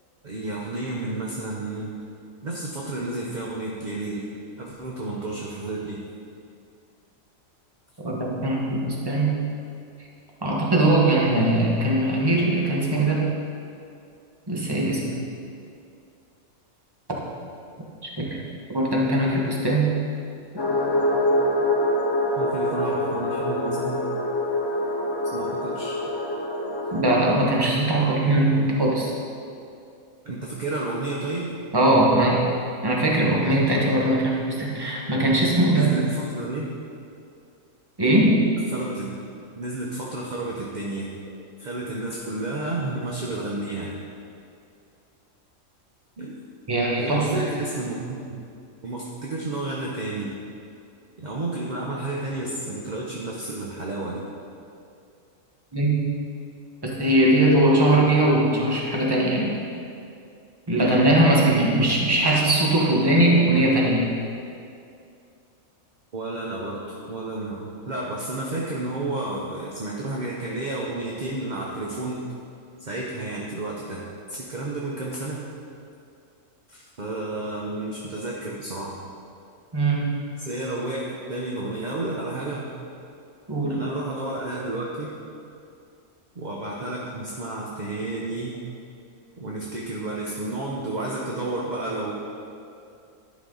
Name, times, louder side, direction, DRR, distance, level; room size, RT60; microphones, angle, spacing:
voice 1, 0.2-1.9 2.4-4.3 4.6-6.0 22.4-24.0 25.3-26.0 27.9-28.7 30.2-31.6 35.7-36.7 38.7-39.1 39.6-41.1 41.6-44.0 46.2-46.4 47.0-48.2 48.8-50.3 51.2-54.2 66.1-72.2 72.8-75.4 76.7-79.0 80.4-82.7 83.7-85.1 86.3-88.6 89.4-92.1, right 2 dB, 40° right, -3 dB, 0.8 m, -31 dB
voice 2, 8.0-9.4 10.4-13.3 14.5-15.2 18.2-18.4 18.7-19.9 26.9-29.1 31.7-32.5 32.8-36.0 38.0-38.5 46.7-47.4 55.7-56.0 56.8-59.6 60.7-64.1 79.7-80.2 83.5-83.8, right 1 dB, 20° right, -3 dB, 1.2 m, -20 dB
sound 1, 20.6-27.0, left 1 dB, 35° left, 0.3 m, -25 dB
11.5 x 5.7 x 3.9 m, 2.5 s
omnidirectional pair, 1.4 m